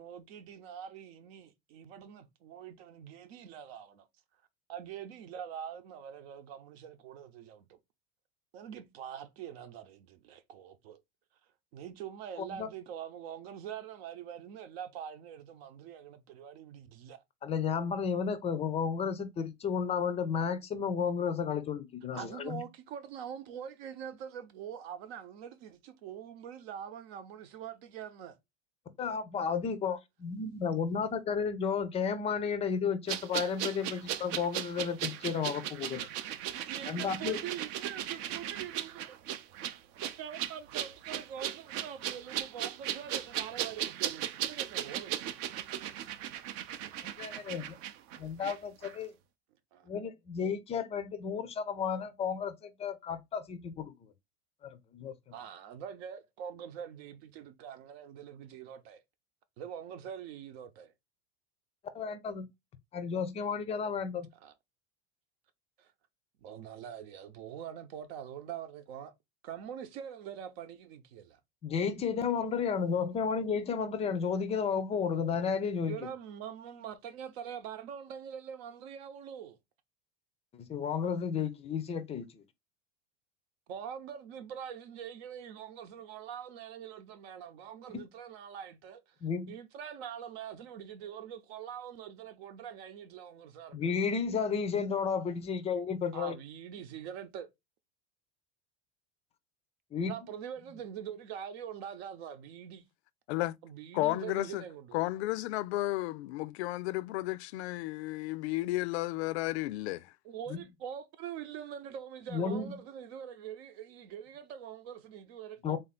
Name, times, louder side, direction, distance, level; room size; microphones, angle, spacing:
voice 1, 0.0-4.1 4.7-7.8 8.5-11.0 11.7-17.2 22.1-28.4 36.7-39.2 40.2-45.3 49.7-49.9 55.3-59.0 59.6-60.9 64.3-64.5 65.8-65.9 66.4-69.1 69.4-71.4 75.9-79.6 83.7-89.2 89.5-93.9 96.1-97.5 100.1-102.8 103.6-105.0 110.2-115.8, right 9 dB, 70° right, 0.9 m, -44 dB
voice 2, 17.4-22.6 29.0-36.1 36.9-37.4 47.2-47.8 48.2-49.1 49.9-53.9 54.6-55.1 61.9-62.5 62.9-64.3 71.6-76.0 80.6-82.3 89.2-89.5 93.7-96.3 99.9-100.1 110.5-110.6 112.3-112.7 115.6-115.8, left 6 dB, 20° left, 0.4 m, -32 dB
sound 1, 33.1-48.6 48.8-49.0, right 11 dB, 45° right, 0.5 m, -37 dB
voice 3, 103.9-104.6 104.9-110.1, left 18 dB, 80° left, 0.5 m, -33 dB
3.7 x 2.6 x 4.1 m
supercardioid pair, 150°, 32 cm